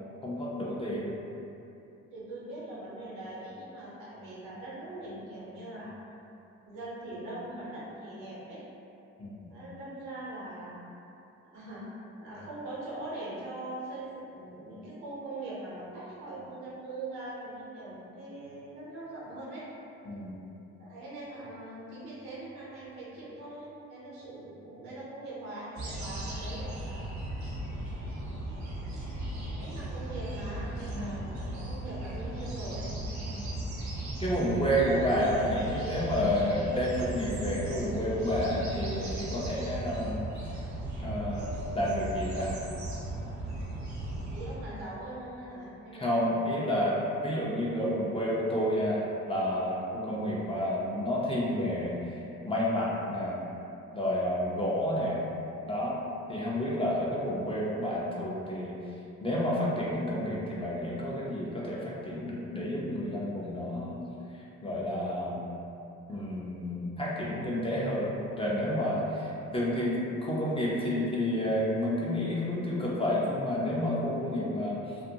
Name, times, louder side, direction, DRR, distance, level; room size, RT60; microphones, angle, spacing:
voice 1, 0.2-1.2 9.2-9.5 20.0-20.4 30.9-31.4 33.3-33.6 34.2-40.2 41.0-41.5 41.7-42.5 45.9-53.4 53.9-55.2 55.6-56.0 56.3-58.7 59.2-64.1 64.3-65.4 66.1-75.0, equal, 15° left, -6 dB, 0.6 m, -30 dB
voice 2, 2.1-5.9 6.7-8.6 9.5-10.9 11.5-11.9 12.2-19.6 20.8-27.7 29.3-32.9 44.1-46.7, right 1 dB, 90° right, -8 dB, 0.8 m, -42 dB
sound 1, 25.8-44.6, right 1 dB, 60° right, 0.6 m, -37 dB
2.5 x 2.0 x 2.7 m, 2.8 s
supercardioid pair, 60°, 31 cm